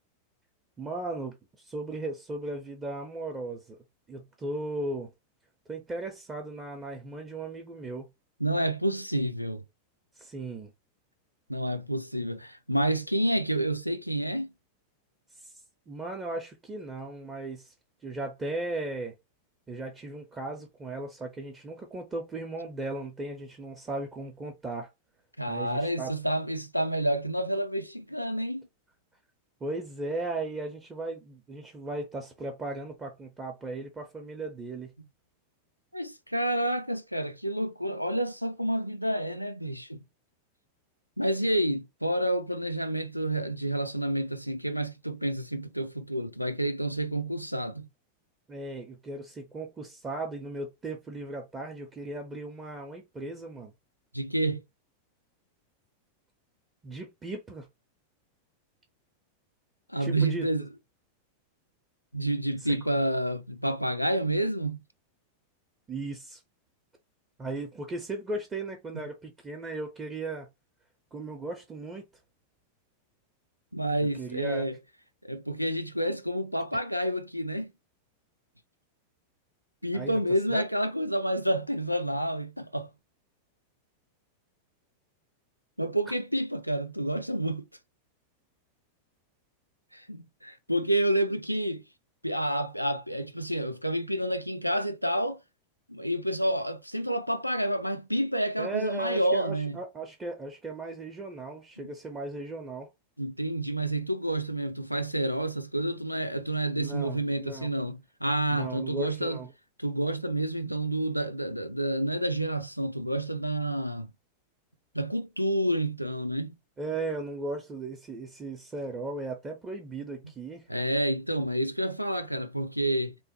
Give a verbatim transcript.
Mano, sobre, sobre a vida amorosa, eu tô, tô interessado na, na irmã de um amigo meu. Não é possível. Sim. Não é possível. Mas quem é que eu, eu sei quem é? S- Mano, eu acho que não, mas eu já até, eu já tive um caso com ela, só que a gente nunca contou pro irmão dela, não tem, a gente não sabe como contar. Aí a Cara, gente tá, isso tá, isso tá melhor que novela mexicana, hein? pois é, aí a gente vai, a gente vai estar se preparando para contar pra ele e pra família dele. Mas caracas, cara, que loucura. Olha só como a vida é, né, bicho? Mas e aí, fora o planejamento re- de relacionamento assim, o que mais que tu pensa assim pro teu futuro? Tu vai querer então ser concursado? É, eu quero ser concursado e no meu tempo livre à tarde eu queria abrir uma, uma empresa, mano, De quê? de pipa, tipo Abrir de, empresa de, de sei co- pipa de papagaio mesmo? isso. Aí, porque sempre gostei, né, quando eu era pequena, eu queria, como eu gosto muito, eu Mas queria, é, é porque a gente conhece como papagaio aqui, né? aí Pipa na tua mesmo é cidade, aquela coisa mais artesanal e tal. Mas por que pipa, cara? Tu gosta muito? Porque eu lembro que a, a, é tipo assim, eu ficava empinando aqui em casa e tal, e o pessoal sempre fala papagaio, mas pipa é aquela coisa é, acho que é, maior, acho, né? acho que é, acho que é mais regional, chega a ser mais regional. Entendi, mas aí tu gosta mesmo, tu faz cerol, essas coisas, ou tu não é, tu não é desse Não, movimento assim, não, não? Ah, não, então não tu gosto gosta, não. tu gosta mesmo então do, da, da, da- da- não é da geração, tu gosta da, da cultura, então, né? É, eu não gosto desse esse cerol, é até proibido aqui. É, então, é isso que eu ia falar, cara, porque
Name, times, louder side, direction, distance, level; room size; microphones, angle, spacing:
voice 1, 0.8-3.8 4.1-5.1 5.7-8.1 10.2-10.7 15.3-15.6 15.9-17.7 18.0-19.1 19.7-24.9 25.5-26.1 29.6-34.9 48.5-53.7 56.8-57.7 60.0-60.5 62.6-62.8 65.9-66.4 67.4-70.5 71.1-72.0 74.1-74.7 79.9-80.2 80.5-80.6 98.6-102.9 106.8-107.7 108.5-109.5 116.8-120.7, right 2 dB, 20° right, 0.6 m, -37 dB
voice 2, 8.4-9.6 11.5-14.5 25.4-28.6 35.9-40.0 41.2-47.9 54.1-54.6 59.9-60.7 62.1-64.8 68.9-69.0 73.7-74.8 75.2-77.7 79.8-82.9 85.8-87.6 89.9-91.8 92.2-95.4 95.9-99.8 103.2-109.4 109.8-114.1 114.9-116.6 120.7-123.2, right 1 dB, 90° left, 0.3 m, -29 dB
3.0 x 2.0 x 2.8 m
figure-of-eight pair, 90°, 0 cm